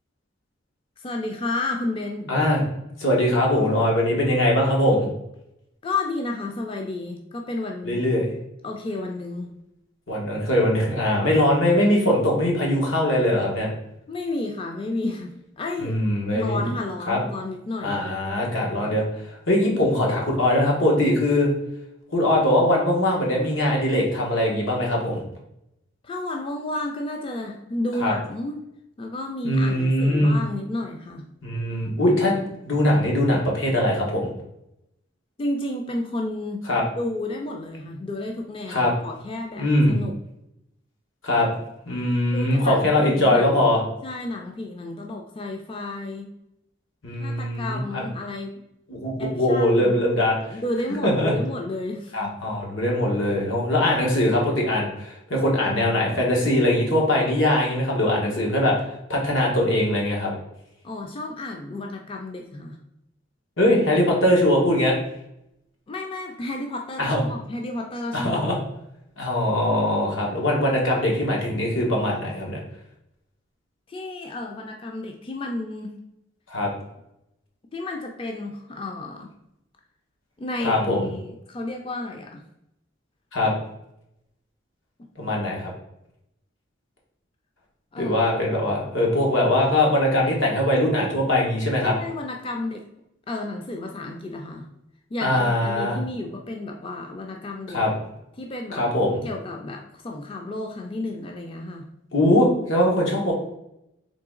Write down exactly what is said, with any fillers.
สวัสดีค่ะคุณเบนอ่าสวัสดีครับผมคุณออยวันนี้เป็นยังไงบ้างครับผมก็ดีนะคะสบายดีก็เป็นวันเรื่อยโอเควันหนึ่งๆวันนั้นเคยวันหนึ่งอ่าไม่ร้อนไม่ไม่มีฝนตกไม่มีพายุเข้าอะไรเลยเหรอครับเนี่ยไม่มีค่ะไม่มีไอ้ยอืมไม่ร้อไม่มีนค่ะร้อนครับร้อนนิดหน่อยอ่าอากาศร้อนเดียวเฮ้ยนี่ผมขอถามคุณออยนะครับปกติคือคุณออยบอกว่าวันว่างๆแบบเนี้ยมีงานอดิเรกทำอะไรอย่างงี้บ้างไหมครับผมถ้าวันว่างๆก็น่าจะดูหนังครับแล้วก็มีอือ่านหนังสือบ้างมนิดหน่อยค่ะอืมอุ้ยถ้าดูหนังนี่ดูหนังประเภทอะไรครับผมจริงๆเป็นคนดูครับได้หมดเลยค่ะดูได้ทุกแนวครับขอแค่แบบอืมสนุกครับอืมคือขอหนังแค่เราเอนจอยหนังก็พอใช่หนังผีหนังตลกไซไฟอืฆาตกรรมม อะไรโอ้โหแอคชั่นเริ่มเริ่มดาร์ก ดูได้หมดดูได้หมดเลย ครับอ๋อดูได้หมดเลยแล้วแล้วอ่านหนังสือครับปกติอ่านเป็นคนอ่านแนวไหนแฟนตาซีอะไรอย่างงี้ทั่วไปนิยายอย่างงี้ไหมครับหรือว่าอ่านหนังสือเพื่อแบบพัฒนาตัวเองอะไรเงี้ยครับอ๋อชอบอ่านวรรณกรรมเด็กค่ะเฮ้ยแฮร์รี่พอตเตอร์ชัวร์พูดอย่างเงี้ยไม่ไม่แฮร์รี่พอตเตอร์ก็ชอ้าวอบแฮร์รี่พอตเตอร์ก็อ๋อชอบอ๋อครับแล้ววรรณวรรณกรรมเด็กที่หมายถึงนี่คือประมาณไหนครับเนี่ยที่เอ่อวรรณกรรมเด็กที่มันครับที่มันจะเป็นเอ่อในครับผมเขาเรียกว่าอะไรอ่ะครับประมาณไหนครับหรือว่าเอ่อเป็นแบบว่าเออพวกแบบว่าก็วรรณกรรมที่แต่งให้วัยรุ่นอ่านทั่วไปอย่างนี้ใช่ไหมครับไม่ไม่วรรณกรรมเด็กเอ่อหนังสือภาษาอังกฤษอะค่ะอย่างอ่อันอันนี้าที่มีอยู่ก็เป็นแบบว่าวรรณกรรมเด็กครับที่เป็นแบบครับผมเกี่ยวกับแบบสงครามโลกครั้งที่หนึ่งอะไรเงี้ยค่ะอู้แล้วาเป็นคนชอบ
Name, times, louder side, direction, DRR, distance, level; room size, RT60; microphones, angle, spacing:
voice 1, 1.0-2.3 5.8-8.0 8.6-9.5 14.1-16.0 16.3-18.0 18.8-19.0 26.0-28.6 29.0-31.3 35.4-40.1 42.3-46.3 47.2-48.5 49.2-49.9 50.5-52.3 60.8-62.8 65.9-68.5 73.9-75.9 77.7-79.3 80.4-82.4 85.0-85.1 87.9-88.3 91.8-92.9 93.3-94.7 95.1-97.8 98.4-98.8 99.2-101.9, left 2 dB, 25° left, 2 dB, 0.4 m, -32 dB
voice 2, 2.3-2.6 3.0-5.1 7.8-8.3 10.1-13.7 15.8-16.6 17.1-17.2 17.8-19.0 19.5-21.5 22.1-25.2 28.0-28.1 29.4-30.4 31.4-32.4 32.6-34.3 36.7-36.8 38.7-38.9 39.6-39.9 41.2-41.5 41.8-43.8 47.0-48.0 48.9-50.3 51.0-51.3 52.1-58.7 59.1-60.3 63.6-64.9 67.0-67.2 68.1-68.6 69.2-72.6 76.5-76.7 80.6-81.0 83.3-83.5 85.2-85.7 88.0-91.9 95.2-96.0 97.7-97.9 98.7-99.2 102.1-103.3, left 1 dB, 90° left, -2 dB, 1.3 m, -21 dB
3.9 x 3.1 x 3.7 m, 0.84 s
head